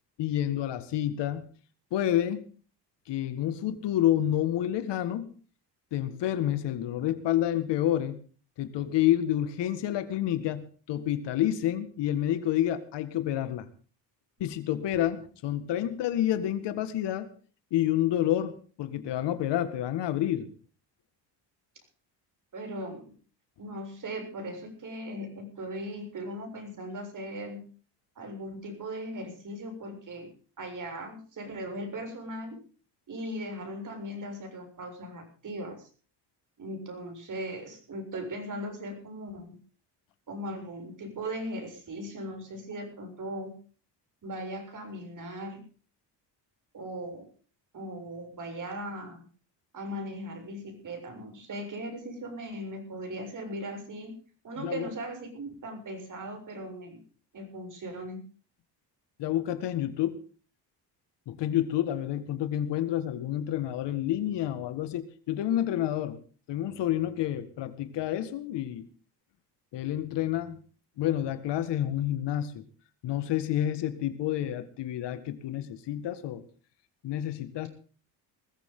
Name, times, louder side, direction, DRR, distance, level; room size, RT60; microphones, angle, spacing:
voice 1, 0.2-1.5 1.9-2.4 3.1-5.3 5.9-8.2 8.6-13.7 14.4-17.3 17.7-20.5 54.6-54.9 59.2-60.2 61.3-66.2 66.5-68.8 69.7-70.6 71.0-72.6 73.0-76.4 77.0-77.7, left 12 dB, 75° left, 11 dB, 1.9 m, -29 dB
voice 2, 22.5-23.1 23.6-27.6 28.2-30.3 30.6-32.6 33.1-35.9 36.6-39.6 40.3-43.5 44.2-45.6 46.7-47.3 47.7-49.2 49.7-54.1 54.4-57.0 57.3-58.2, right 1 dB, 45° right, 4 dB, 7.1 m, -38 dB
20.5 x 14.5 x 3.8 m, 0.39 s
cardioid pair, 105°, 43 cm